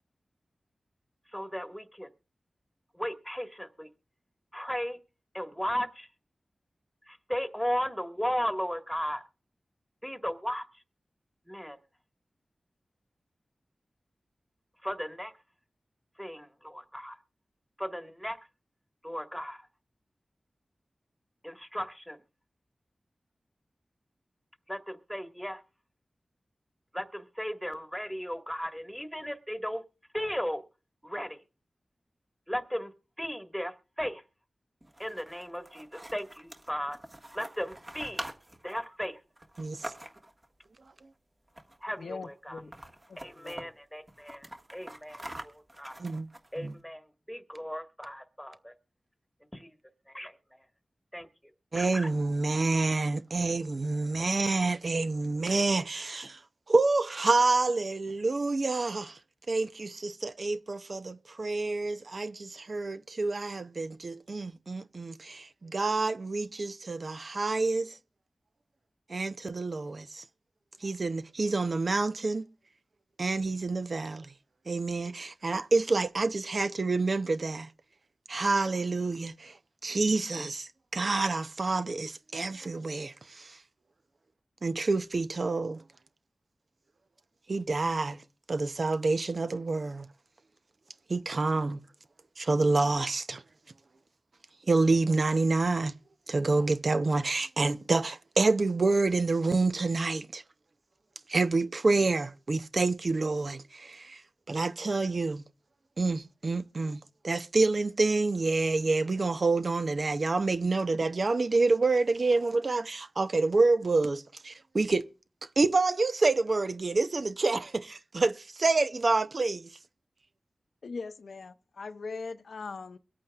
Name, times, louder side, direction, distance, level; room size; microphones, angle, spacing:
voice 1, 1.3-2.1 2.9-3.9 4.5-5.0 5.3-6.1 7.1-9.2 10.0-10.6 11.5-11.8 14.8-15.3 16.2-17.1 17.8-18.4 19.0-19.7 21.4-22.2 24.7-25.6 26.9-29.8 30.1-30.6 31.0-31.4 32.5-32.9 33.2-34.2 35.0-35.9 36.1-37.0 37.3-38.3 38.6-39.2 41.8-42.6 43.2-44.4 44.7-45.2 45.4-45.9 46.5-48.7 49.5-49.7 50.1-50.3 51.1-51.3 51.7-52.1, equal, ahead, 1.5 m, -35 dB
sound 1, 34.8-40.5 41.5-41.9 42.2-42.3 42.6-43.7 44.1-46.7, right 1 dB, 35° right, 1.5 m, -45 dB
voice 2, 39.6-39.9 46.0-46.3 46.6-46.8 51.7-56.4 56.7-59.2 59.5-68.0 69.1-70.2 70.8-72.4 73.2-74.3 74.7-77.7 78.3-79.5 79.8-83.6 84.6-85.8 87.5-88.2 88.5-90.1 91.1-91.8 92.4-93.4 94.7-95.9 96.3-100.4 101.3-104.2 104.5-105.4 106.0-115.1 115.6-119.7, right 3 dB, 65° right, 0.5 m, -28 dB
voice 3, 42.0-42.7 43.1-43.7 120.8-123.0, left 4 dB, 85° left, 0.6 m, -41 dB
23.0 x 8.6 x 2.3 m
cardioid pair, 45°, 0 cm